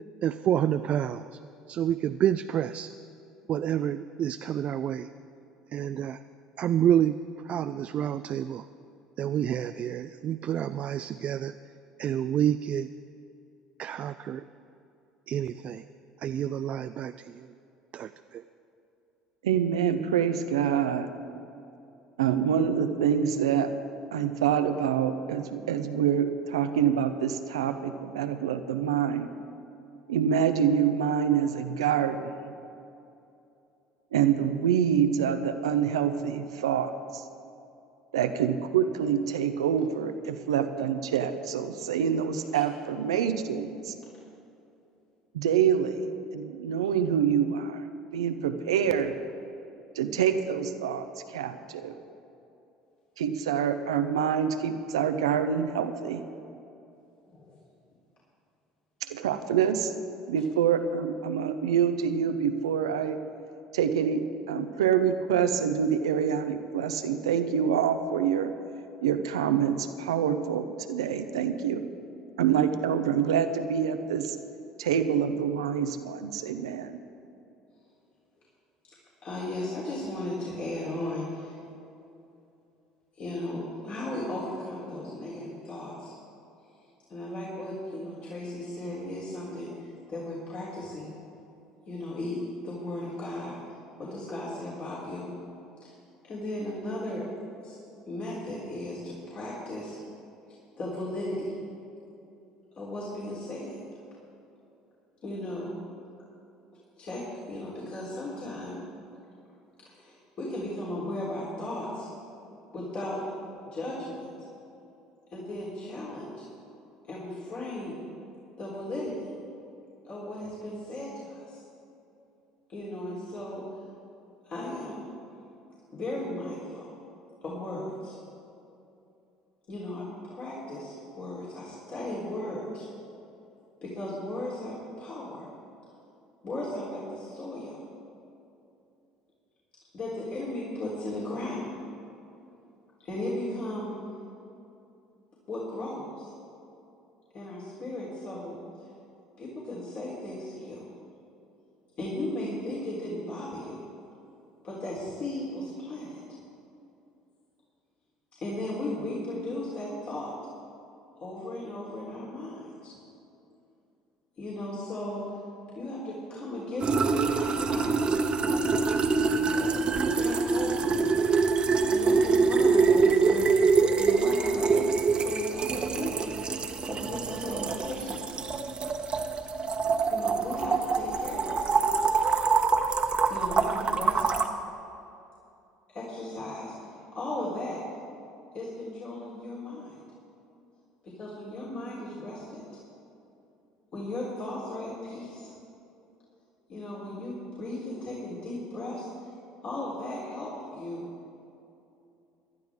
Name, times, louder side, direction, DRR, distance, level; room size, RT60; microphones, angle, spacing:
voice 1, 0.2-1.4 1.7-2.9 3.5-5.1 5.7-6.2 6.6-7.2 7.4-8.7 9.2-11.5 12.0-12.9 13.8-14.4 15.3-15.8 16.2-17.5 17.9-18.4, right 10 dB, 50° right, 11 dB, 0.3 m, -28 dB
voice 2, 19.4-21.1 22.2-23.7 24.1-29.3 30.1-32.5 34.1-37.2 38.1-43.9 45.3-47.8 48.1-49.2 50.0-51.9 53.2-56.2 59.1-59.9 60.3-63.2 63.7-68.5 69.0-71.8 72.4-74.4 74.8-77.0, right 8 dB, 90° right, 10 dB, 0.6 m, -26 dB
voice 3, 79.2-81.6 83.2-86.1 87.1-91.1 91.9-92.4 92.6-95.3 95.8-95.9 96.2-97.2 97.6-97.8 98.0-100.0 100.8-101.5 102.8-103.7 105.2-105.7 107.0-107.2 107.5-108.8 109.9-112.1 112.7-113.2 113.7-114.2 115.3-116.5 117.1-118.0 118.6-119.3 120.0-121.6 122.7-123.6 124.4-125.0 125.9-126.9 127.4-128.2 129.7-130.0 130.3-132.9 133.8-135.5 136.4-137.8 139.9-141.7 143.0-144.0 145.5-146.3 147.3-148.6 149.4-150.8 152.0-153.8 154.6-156.2 158.4-160.3 161.2-162.9 164.4-165.2 165.7-167.9 169.3-169.7 170.1-171.1 171.5-173.5 174.0-174.9 175.2-176.6 176.9-178.4 179.5-179.6 180.1-182.2 183.3-184.3 185.9-187.8 188.5-190.0 191.0-192.6 193.9-195.5 196.7-199.3 199.6-201.1, left 1 dB, 50° left, -7 dB, 3.6 m, -36 dB
sound 1, 166.8-184.5, right 4 dB, 35° right, 1.1 m, -25 dB
19.0 x 11.5 x 3.6 m, 2.8 s
hypercardioid pair, 70°, 3 cm